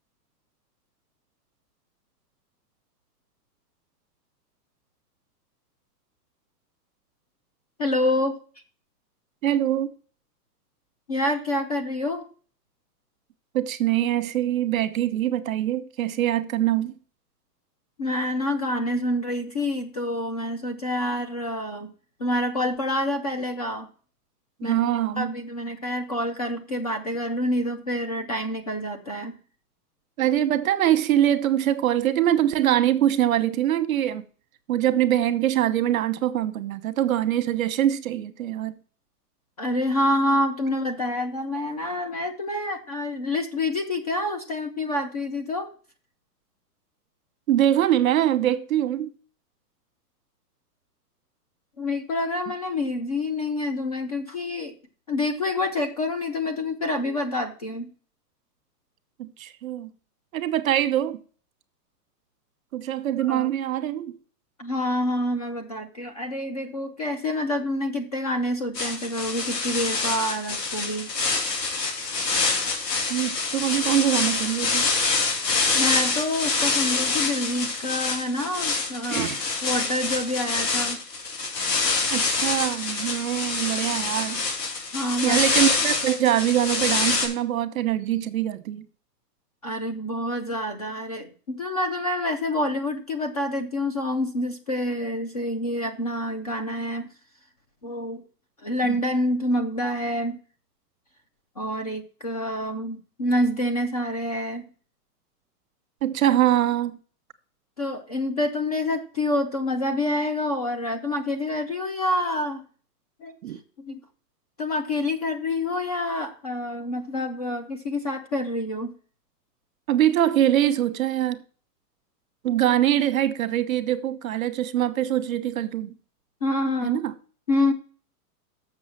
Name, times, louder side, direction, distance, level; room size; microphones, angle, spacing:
voice 1, 7.8-8.4 11.1-12.3 18.0-21.9 22.2-23.9 24.6-24.8 25.2-29.4 39.6-45.7 51.8-54.7 55.1-57.9 63.3-63.5 64.6-71.1 75.7-79.3 79.6-81.0 84.9-85.4 89.6-97.1 97.8-98.2 98.6-100.4 101.6-104.6 107.8-112.6 113.2-113.3 113.8-114.0 114.6-119.0 126.4-127.0 127.5-127.7, left 1 dB, 25° left, 0.5 m, -27 dB
voice 2, 9.4-9.9 13.5-16.9 24.6-25.3 30.2-34.2 34.7-38.8 47.5-49.1 59.2-59.9 60.3-61.2 62.7-64.2 73.1-74.8 79.1-79.4 82.1-84.4 85.2-88.9 98.9-99.0 106.0-107.0 113.4-113.6 119.9-121.4 122.4-125.9 126.8-127.1, right 12 dB, 55° right, 1.0 m, -23 dB
sound 1, 68.7-87.3, left 4 dB, 85° left, 4.5 m, -26 dB
7.0 x 6.5 x 7.4 m
hypercardioid pair, 170°, 48 cm